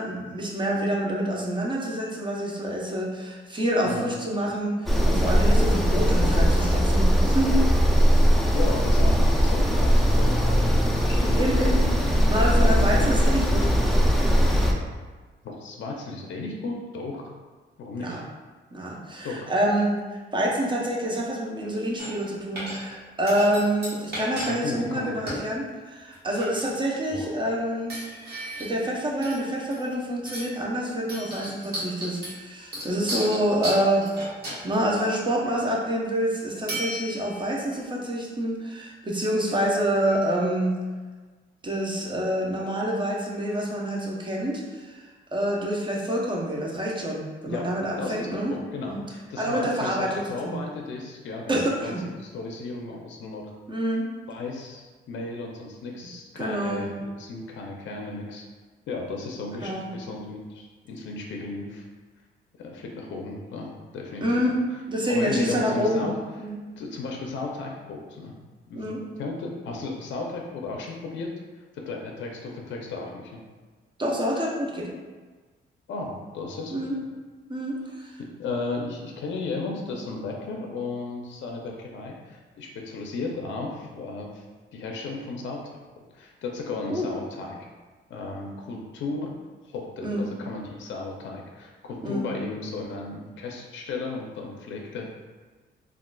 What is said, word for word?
mich mehr wieder damit auseinanderzusetzen, was ich so esse, viel auf frisch zu machen, vor allem nicht so viel Brot und Fleisch zu essen. Mal von der Weizensteak. Noch das Weizen ist eh nicht gut? Doch. Warum nicht? Ja, ähm, Weizen tatsächlich, das hat was mit dem Insulinspiegel zu tun. Ähm, ich kann das gar nicht so gut genau erklären. Also es ist tatsächlich ähm, mit der Fettverbrennung, die Fettverbrennung funktioniert anders, wenn du auf Weizen verzichtest. Das ist so, äh, na, also wenn du Sportmaß abnehmen willst, ist tatsächlich auf Weizen zu verzichten, beziehungsweise ähm, das äh, normale Weizenmehl, was man halt so kennt, äh, durch vielleicht Vollkornmehl, das reicht schon, wenn ja, man damit anfängt. Ne? Genau. Das also mit der Verarbeitung. Das verarbeitet ist, ja, die Pasteurisierung macht es nur noch mm. Weißmehl und sonst nichts, keine, genau. sind keine Kerne, nichts. Ja, das ist auch ja. gesund und Insulinspiegel ja, fliegt nach oben, ja, definitiv. Mm. Deswegen der schießt nach oben. Sau, zum Beispiel Sauerteigbrot. Ne? Mm. Hast du Sauerteigbrot auch schon probiert? Verträgst du, verträgst du auch nicht? Doch, Sauerteigbrot geht. Ah, das ist gut. Mhm. Äh, ich, ich kenne jemanden, der ist ein Bäcker und seine Bäckerei ist spezialisiert auf, auf die Herstellung von Sauerteigbrot. Der hat sogar eine Sauerteig-Kultur-Hotel, mhm. also kann man die Sauerteig-Kultur mhm. bei ihm so in einem Kästchen stellen und dann pflegt er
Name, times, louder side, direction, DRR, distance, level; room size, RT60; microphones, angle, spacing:
voice 1, 0.0-7.6 11.3-11.8 12.3-13.7 18.0-18.2 18.7-20.0 20.3-27.9 28.6-34.1 34.6-40.8 41.6-48.5 48.8-49.0 49.4-50.6 51.5-52.0 53.7-54.1 56.0-56.1 56.4-56.9 59.6-59.9 64.2-64.6 64.9-66.1 66.4-66.6 68.7-69.0 74.0-74.9 76.7-76.9 77.5-78.1 86.9-87.1 90.0-90.3 92.0-92.3, equal, 25° right, -2 dB, 0.7 m, -27 dB
voice 2, 3.8-4.2 5.4-5.7 8.5-11.4 12.6-13.1 15.4-17.3 17.8-18.2 19.2-19.5 24.4-25.1 34.0-34.1 47.4-47.7 48.0-53.5 54.3-58.4 58.9-61.9 62.6-64.4 65.1-66.1 66.8-68.3 68.7-71.3 71.8-73.3 75.9-76.8 78.4-84.4 84.7-85.6 86.1-87.6 88.1-89.3 89.6-95.1, left 3 dB, 70° left, 0 dB, 0.5 m, -34 dB
sound 1, 4.9-14.7, equal, ahead, 0.3 m, -20 dB
sound 2, 22.0-22.3 22.5-23.0 23.3-24.5 24.8-24.9 25.3-25.4 26.1-26.7 27.1-27.4 27.9-28.9 29.2-29.9 30.2-30.6 31.1-35.2 36.7-37.5, equal, 55° right, 1.4 m, -34 dB
3.6 x 2.4 x 2.2 m, 1.4 s
cardioid pair, 100°, 20 cm